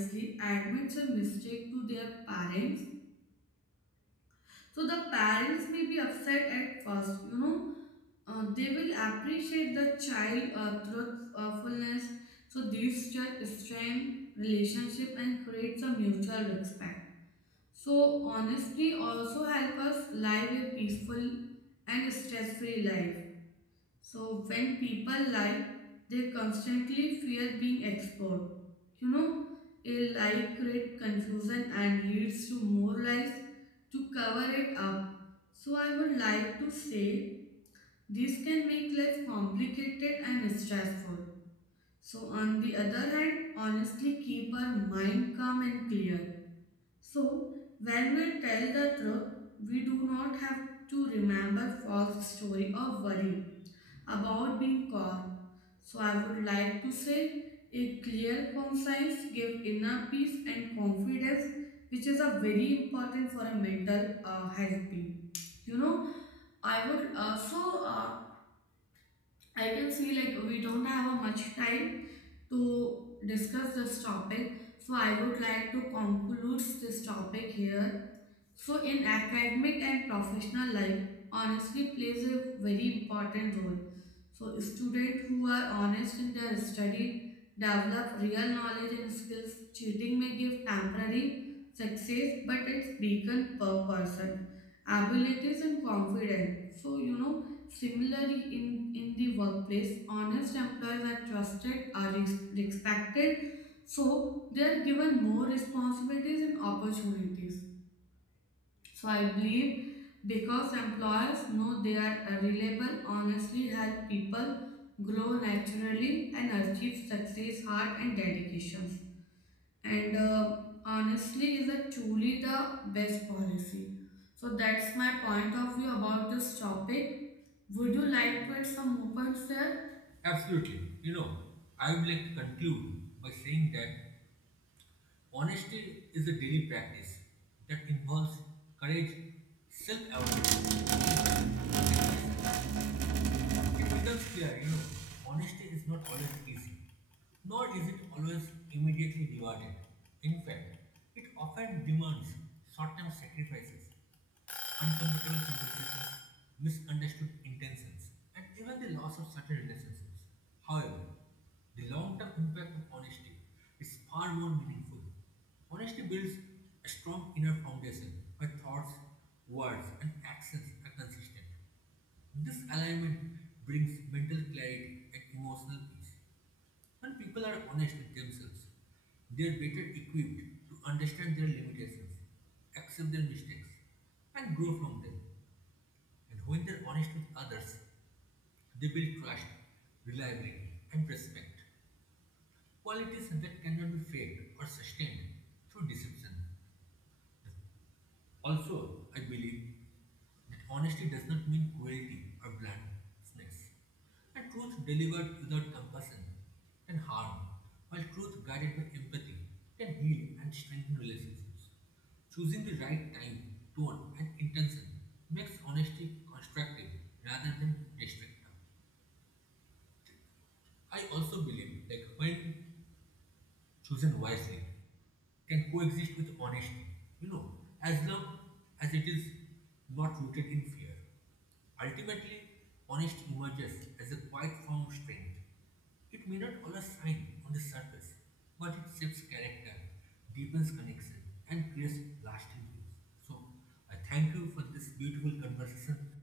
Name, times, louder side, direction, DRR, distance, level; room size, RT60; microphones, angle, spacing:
voice 1, 0.0-2.8 4.5-7.7 8.3-17.0 17.8-21.4 21.9-23.2 24.0-25.7 26.1-28.5 29.0-29.4 29.8-33.4 33.9-35.1 35.6-37.3 38.1-41.2 42.0-46.3 47.1-47.5 47.8-49.3 49.6-53.4 53.8-55.3 55.9-57.3 57.7-61.5 61.9-66.3 66.6-68.2 69.5-72.2 72.5-78.0 78.6-81.0 81.3-83.8 84.4-87.1 87.6-91.3 91.8-94.4 94.8-96.5 96.8-97.4 97.7-107.6 108.9-114.6 115.0-119.0 119.8-120.6 120.8-123.9 124.4-127.1 127.7-129.8, equal, 70° left, -1 dB, 1.6 m, -33 dB
voice 2, 130.2-131.4 131.8-133.9 135.3-137.2 137.7-138.4 138.8-139.2 139.7-140.6 141.0-141.5 141.9-142.5 143.8-146.8 147.4-149.8 150.2-150.7 151.2-152.3 152.7-153.8 154.8-156.2 156.6-158.0 158.3-160.0 160.6-161.0 161.7-165.1 165.7-166.4 166.8-169.0 169.5-171.4 172.3-173.2 173.6-176.1 177.0-178.6 179.3-182.1 182.7-183.8 184.3-185.2 186.3-187.8 188.7-189.4 190.0-191.5 192.8-195.3 195.7-196.4 197.4-197.5 198.4-199.6 200.5-202.9 203.3-203.7 204.3-206.3 206.9-207.4 207.9-209.4 209.8-211.7 212.3-213.5 213.7-214.9 215.3-216.9 217.2-218.5 220.1-220.2 220.9-222.6 223.8-224.6 225.5-226.9 227.2-227.5 227.8-228.4 228.8-229.3 229.9-231.0 231.8-232.5 232.9-235.3 236.1-238.1 238.6-239.8 240.2-242.8 243.3-243.5 243.9-246.0, right 2 dB, 65° right, 5 dB, 0.7 m, -39 dB
sound 1, 140.2-145.2, right 7 dB, 85° right, 0.4 m, -32 dB
sound 2, 145.9-146.9 147.3-149.2 149.6-149.8 150.3-152.1 152.8-153.9 154.5-156.2, left 3 dB, 5° left, 0.3 m, -41 dB
10.0 x 7.0 x 2.7 m, 0.91 s
head